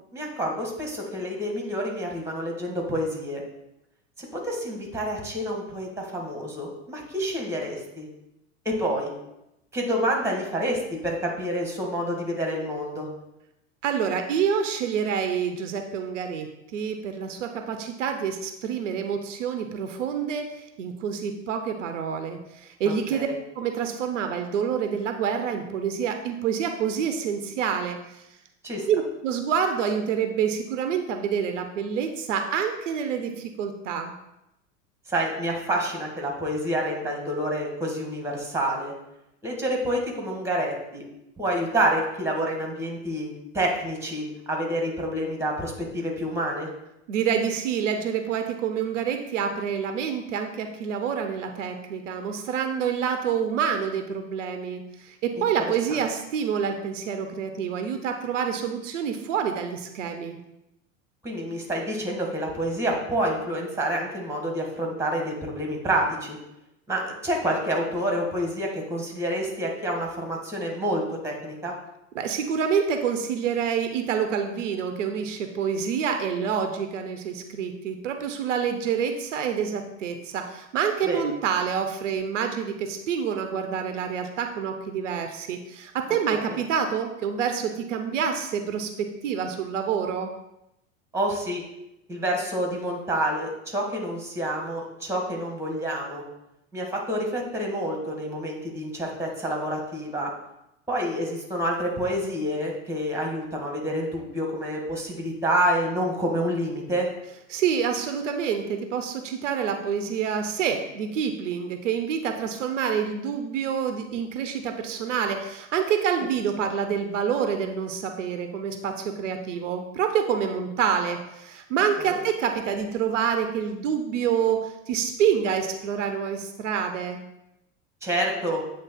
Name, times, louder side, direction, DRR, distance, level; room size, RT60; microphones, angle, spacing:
voice 1, 0.1-3.4 4.2-8.1 8.6-9.1 9.7-13.1 22.8-23.4 28.6-28.9 35.1-38.9 39.4-41.0 41.4-43.3 43.5-46.7 55.4-55.5 55.9-56.0 61.2-66.4 66.9-71.7 81.0-81.2 86.3-86.6 91.1-91.6 92.1-96.2 96.7-100.3 100.9-107.1 122.0-122.2 128.0-128.6, right 1 dB, 5° right, 1 dB, 1.7 m, -28 dB
voice 2, 13.8-23.3 23.6-28.3 28.9-34.1 47.1-60.4 72.1-90.3 107.5-127.2, right 7 dB, 70° right, 6 dB, 0.7 m, -27 dB
8.2 x 3.2 x 4.4 m, 0.87 s
figure-of-eight pair, 85°, 39 cm